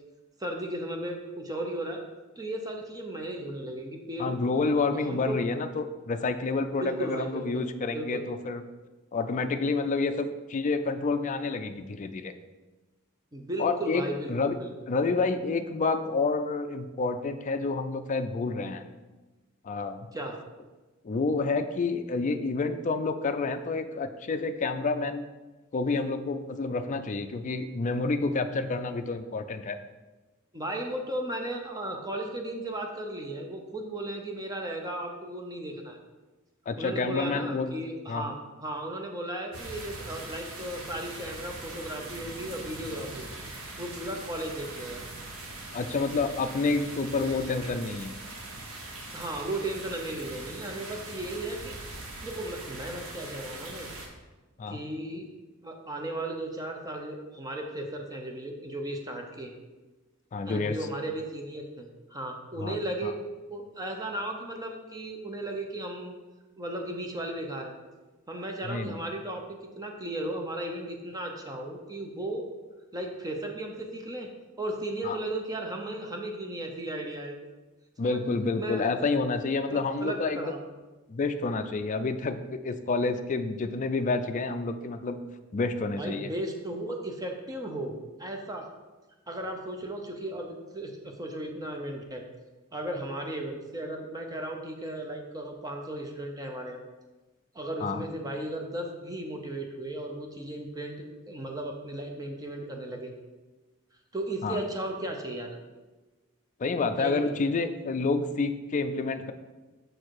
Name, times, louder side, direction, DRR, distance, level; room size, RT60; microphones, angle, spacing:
voice 1, 0.4-2.0 2.4-4.3 4.6-5.4 6.8-7.7 7.9-8.2 13.3-14.7 20.1-20.4 30.5-36.0 36.8-43.3 43.8-45.0 49.1-51.8 52.2-53.9 54.7-55.3 55.6-59.5 60.5-63.2 63.5-66.2 66.6-67.7 68.3-72.4 72.9-74.3 74.6-77.4 78.0-78.2 78.6-78.8 79.7-80.6 85.9-87.9 88.2-88.7 89.3-92.2 92.7-96.8 97.5-101.0 101.3-103.1 104.1-105.6 107.0-107.3, right 1 dB, 15° right, 2 dB, 0.6 m, -35 dB
voice 2, 4.2-8.6 9.1-12.3 13.6-14.6 14.9-18.8 19.6-20.0 21.0-25.2 25.7-29.8 36.7-37.7 38.1-38.3 45.7-48.1 54.6-54.8 60.3-60.8 62.6-62.8 63.0-63.1 68.6-69.0 75.0-75.2 78.0-80.5 81.1-85.2 85.5-86.3 97.8-98.0 104.4-104.6 106.6-109.3, left 3 dB, 35° left, 8 dB, 0.4 m, -29 dB
sound 1, 39.5-54.1, right 2 dB, 75° right, 1.2 m, -41 dB
6.2 x 4.5 x 4.7 m, 1.2 s
head